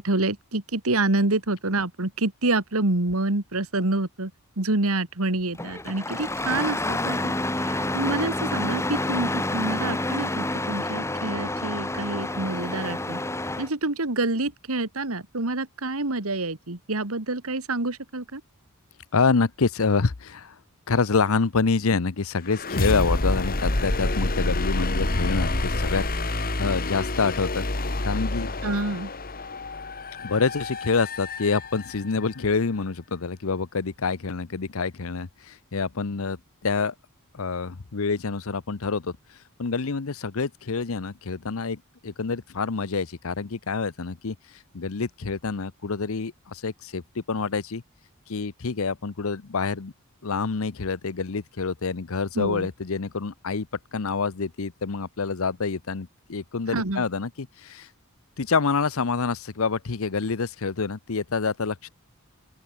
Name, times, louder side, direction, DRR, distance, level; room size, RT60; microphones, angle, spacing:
voice 1, 0.0-4.3 4.6-7.3 7.6-13.2 13.6-18.4 28.6-29.1 52.4-52.7 56.7-57.0, right 2 dB, 70° right, 2.2 m, -27 dB
Engine starting, 5.6-13.7, left 2 dB, 15° left, 2.3 m, -28 dB
voice 2, 19.1-20.5 20.9-26.0 26.6-27.7 28.0-28.5 30.2-36.9 37.3-39.1 39.6-44.4 44.7-47.8 48.3-49.9 50.2-53.7 53.9-57.9 58.4-61.9, left 4 dB, 65° left, 0.8 m, -27 dB
sound 1, 22.5-32.2, left 2 dB, 40° left, 2.2 m, -28 dB
open air
head